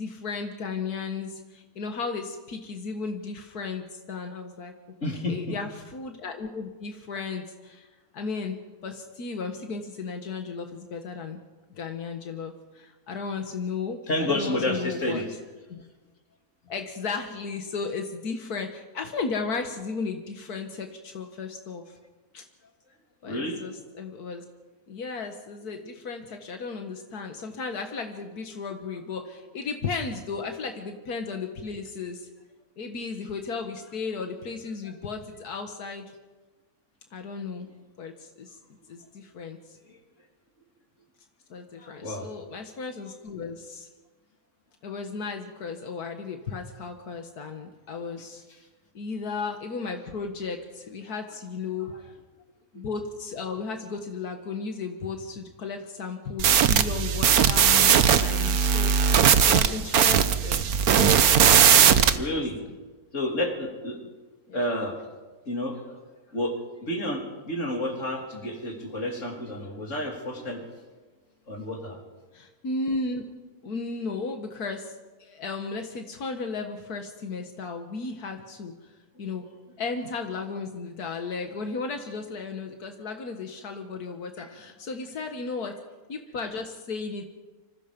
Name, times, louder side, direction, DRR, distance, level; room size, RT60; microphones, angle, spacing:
voice 1, 0.0-4.7 5.3-7.9 8.1-11.4 11.7-15.2 15.7-15.8 16.7-21.9 22.3-22.5 23.2-24.4 24.9-32.3 32.8-36.1 37.1-37.7 38.0-38.6 38.9-39.8 41.5-43.9 44.8-48.4 48.9-52.1 52.7-59.2 59.5-60.7 61.2-61.5 61.9-62.4 64.5-64.6 72.3-73.3 73.6-74.9 75.2-79.4 79.8-85.8 86.1-87.3, left 4 dB, 90° left, 4 dB, 2.0 m, -35 dB
voice 2, 5.0-5.6 14.1-15.3 23.3-23.6 25.6-25.9 39.8-40.0 41.8-42.5 51.1-51.2 62.1-62.6 63.1-64.0 64.5-65.1 65.5-66.0 66.3-70.6 71.5-72.0 84.4-84.5, left 1 dB, 55° left, 1 dB, 3.7 m, -30 dB
sound 1, 56.4-62.2, right 8 dB, 75° right, 1.5 m, -19 dB
28.0 x 25.5 x 5.3 m, 1.3 s
omnidirectional pair, 1.6 m